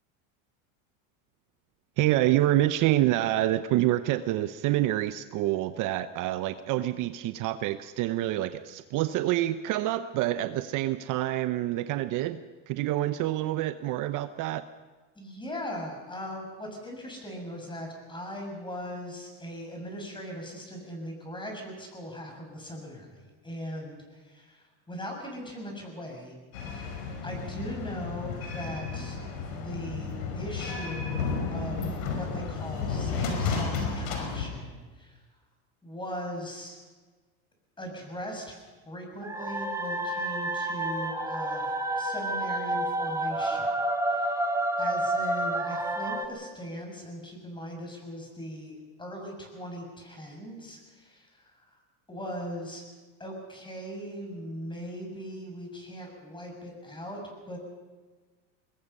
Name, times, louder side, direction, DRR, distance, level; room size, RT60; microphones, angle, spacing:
voice 1, 2.0-12.4 12.7-14.6, right 14 dB, 50° right, 11 dB, 0.9 m, -27 dB
voice 2, 15.1-26.4 26.7-29.2 29.5-31.2 31.5-35.2 35.8-36.8 37.8-38.6 38.8-41.7 42.0-43.7 44.1-48.7 49.0-51.6 52.1-52.8 53.2-57.2 57.5-57.6, equal, 10° left, 2 dB, 6.7 m, -39 dB
sound 1, 26.5-34.4, left 5 dB, 80° left, 5.2 m, -32 dB
Women Choir, 39.2-46.3, right 1 dB, 10° right, 1.9 m, -29 dB
23.0 x 20.5 x 5.6 m, 1.4 s
supercardioid pair, 115°, 40 cm